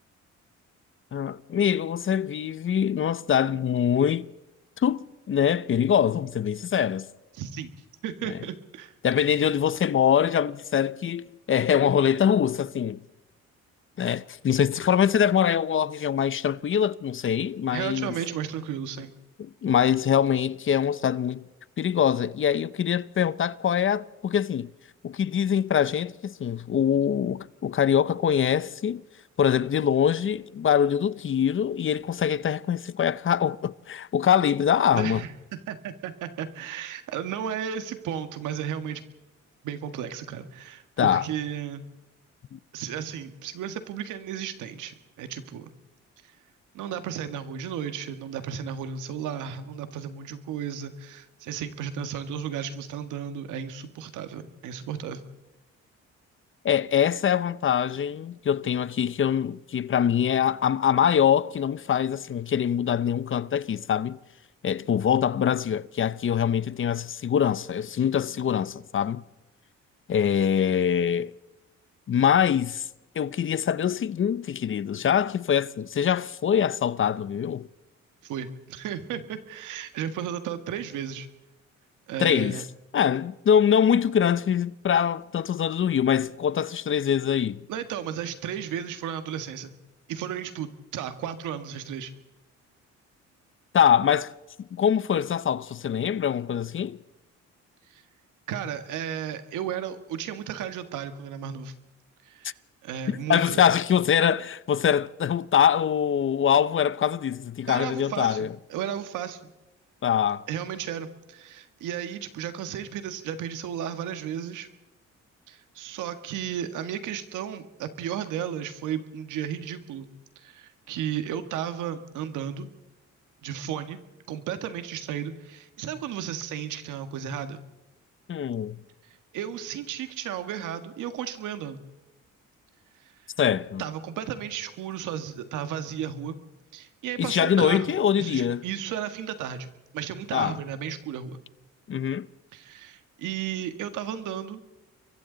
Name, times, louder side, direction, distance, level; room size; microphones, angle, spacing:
voice 1, 1.1-4.3 4.8-7.1 9.0-13.0 14.0-18.2 19.6-21.4 21.8-24.7 25.0-29.0 29.4-35.2 41.0-41.3 42.5-42.6 56.6-64.2 64.6-69.2 70.1-71.3 72.1-72.9 73.1-77.7 82.2-82.6 82.9-87.6 93.7-94.3 94.6-97.0 103.1-108.5 110.0-110.4 128.3-128.8 133.4-133.8 137.2-138.6 140.3-140.6 141.9-142.3, left 8 dB, 45° left, 0.7 m, -24 dB
voice 2, 7.3-7.7 8.0-8.9 17.7-19.1 34.9-35.3 35.7-39.0 39.6-41.8 42.7-45.7 46.7-55.2 78.2-81.3 82.1-82.6 87.7-89.7 90.1-92.1 97.9-98.0 98.5-101.7 102.2-102.5 102.8-103.6 107.7-109.5 110.5-114.7 115.5-120.1 120.4-122.7 123.4-124.0 124.3-127.6 129.3-131.8 133.8-136.4 136.7-139.7 139.9-141.4 142.5-144.6, right 9 dB, 90° right, 1.7 m, -34 dB
29.5 x 23.0 x 3.9 m
cardioid pair, 90°, 30 cm